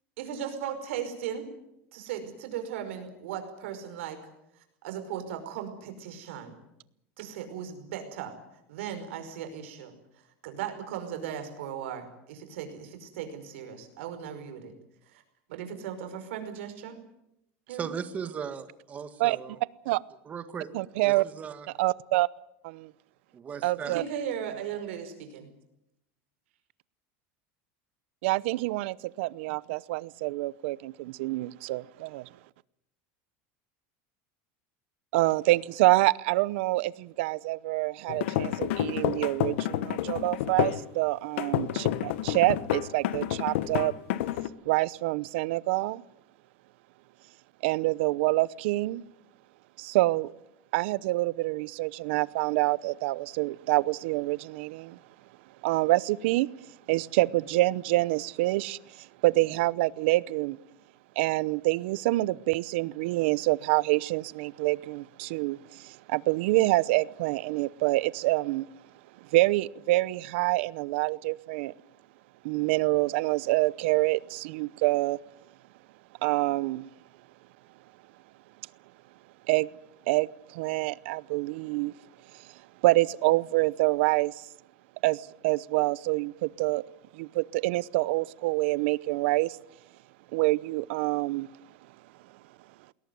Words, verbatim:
if it's just about tasting, to say to determine what person like, as opposed to a competition, to say who's better, then I see an issue. Because that becomes a diaspora war if it's taken, if it's taken serious. I wouldn't agree with it. But if it's out of a friendly gesture. So this is uh, also, but real quick, this is uh, of the, um, West of the, I think I hear a young lady speaking. Yeah, I think he wanted to cut me off. That's why he said real quick and continued. So go ahead. Uh, thank you. So I I don't know if you guys ever had a chance of eating the original jollof rice, the um ch- chep. It's like the chopped up rice from Senegal under the Wolof King. So I had to do a little bit of research and I found out that that was the that was the originating uh, recipe. It's chepogen. Gen is fish, but they have like legume. And they use some of the base ingredients of how Haitians make legume too. I believe it has eggplant in it, but it's um very, very high in a lot of different minerals. I know it's uh, carrots, yucca, um, egg, eggplant, I believe. But it's over the rice as as well. So you put the you put the and it's the old school way of making rice, where you um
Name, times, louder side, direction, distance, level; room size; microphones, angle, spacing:
voice 1, 0.2-1.5 1.9-4.2 4.8-6.6 7.2-8.4 8.7-14.7 15.1-15.2 15.5-17.0 17.7-17.9 23.8-25.5, right 9 dB, 90° right, 5.3 m, -37 dB
voice 2, 17.7-19.6 20.3-20.7 21.0-21.7 23.3-24.0, right 7 dB, 20° right, 1.7 m, -37 dB
voice 3, 20.7-21.2 21.8-22.3 22.6-22.9 23.6-24.0 28.2-32.3 35.1-43.9 44.7-46.0 47.6-49.0 49.8-50.3 50.7-55.0 55.6-56.5 56.9-60.6 61.2-68.7 69.3-71.7 72.4-75.2 76.2-76.9 79.5-79.7 80.1-81.9 82.8-84.3 85.0-86.8 87.1-89.6 90.3-91.5, right 20 dB, 70° right, 0.8 m, -26 dB
sound 1, 38.1-40.9 41.4-44.5, left 13 dB, 85° left, 1.1 m, -29 dB
21.5 x 18.0 x 9.4 m
supercardioid pair, 160°, 6 cm